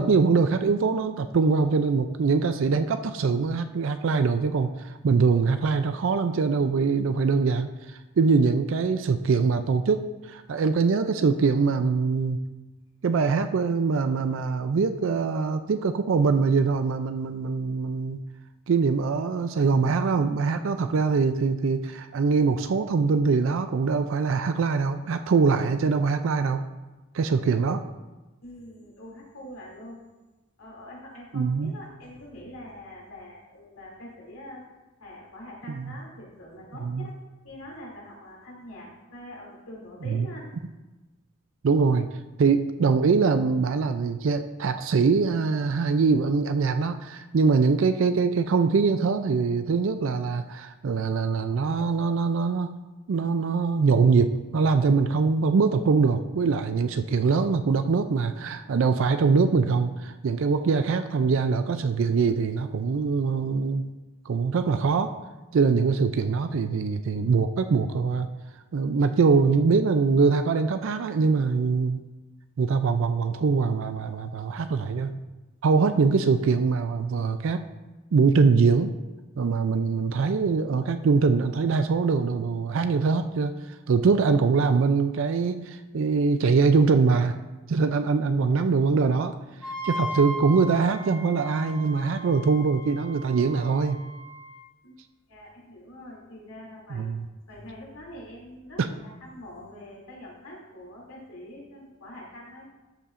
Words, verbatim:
nhiều vấn đề khác, yếu tố nó tập trung vào, cho nên một những ca sĩ đẳng cấp thật sự mới hát hát live được, chứ còn bình thường hát live nó khó lắm, chứ đâu phải đâu phải đơn giản. Giống như những cái sự kiện mà tổ chức, à, em có nhớ cái sự kiện mà cái bài hát mà mà mà viết uh, tiếp ca khúc Hòa Bình mà vừa rồi mà mình mình mình, mình kỷ niệm ở Sài Gòn, bài hát đó bài hát đó thật ra thì thì thì anh nghe một số thông tin thì đó cũng đâu phải là hát live đâu, hát thu lại chứ đâu phải hát live đâu cái sự kiện đó. Ừ, ừ, hát thu lại luôn. Ờ, ờ, em em Ừ. không biết á, em cứ nghĩ là là là ca sĩ ờ, Hà của Hà Thanh đó thực sự là Ừ. tốt chứ. Nghe nói là phải học ờ, thanh nhạc ra ở một trường nổi Ừ. tiếng á. Đúng rồi, thì đồng ý là bả là cha- thạc sĩ à, hay gì của âm, âm nhạc đó, nhưng mà những cái cái cái cái không khí như thế thì thứ nhất là là là là, là nó nó nó nó nó nó nhộn nhịp, nó làm cho mình không không bớt tập trung được, với lại những sự kiện lớn mà của đất nước mà đâu phải trong nước mình không, những cái quốc gia khác tham gia lỡ có sự kiện gì thì nó cũng cũng rất là khó, cho nên những cái sự kiện đó thì thì thì buộc bắt buộc mặc dù biết là người ta có đăng cấp hát ấy, nhưng mà người ta vẫn vẫn vẫn thu vào và, và, và, và hát lại đó. Hầu hết những cái sự kiện mà vừa các buổi trình diễn mà mình thấy ở các chương trình anh thấy đa số đều, đều, đều hát như thế hết chứ. Từ trước là anh cũng làm bên cái, cái chạy dây chương trình mà, cho nên anh anh anh vẫn nắm được vấn đề đó, chứ thật sự cũng người ta hát chứ không phải là ai, nhưng mà hát rồi thu rồi khi đó người ta diễn lại thôi. Dạ em hiểu rồi, thì ra là Ừ. vậy. Vậy mà lúc đó thì em rất là hâm mộ về cái giọng hát của ca sĩ của Hà Thanh ấy.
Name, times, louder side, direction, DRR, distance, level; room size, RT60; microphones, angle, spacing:
voice 1, 0.0-12.4 13.0-18.2 18.7-26.7 27.1-27.8 31.3-31.7 35.7-35.9 36.8-37.1 40.1-40.3 41.6-42.1 42.4-52.8 53.1-63.9 64.3-65.2 65.5-68.3 68.7-72.0 72.6-75.2 75.6-77.7 78.1-79.0 79.4-83.5 83.9-87.4 87.7-89.4 89.8-94.0 96.9-97.3 98.8-98.9, right 4 dB, 60° right, 9 dB, 0.4 m, -23 dB
voice 2, 28.4-30.0 30.6-34.6 35.0-37.2 37.4-40.5 94.8-95.0 95.3-97.1 97.5-102.7, left 1 dB, 85° left, -3 dB, 2.8 m, -44 dB
Wind instrument woodwind instrument, 89.6-94.6, equal, 5° left, 2.3 m, -37 dB
13.0 x 6.9 x 2.5 m, 1.1 s
head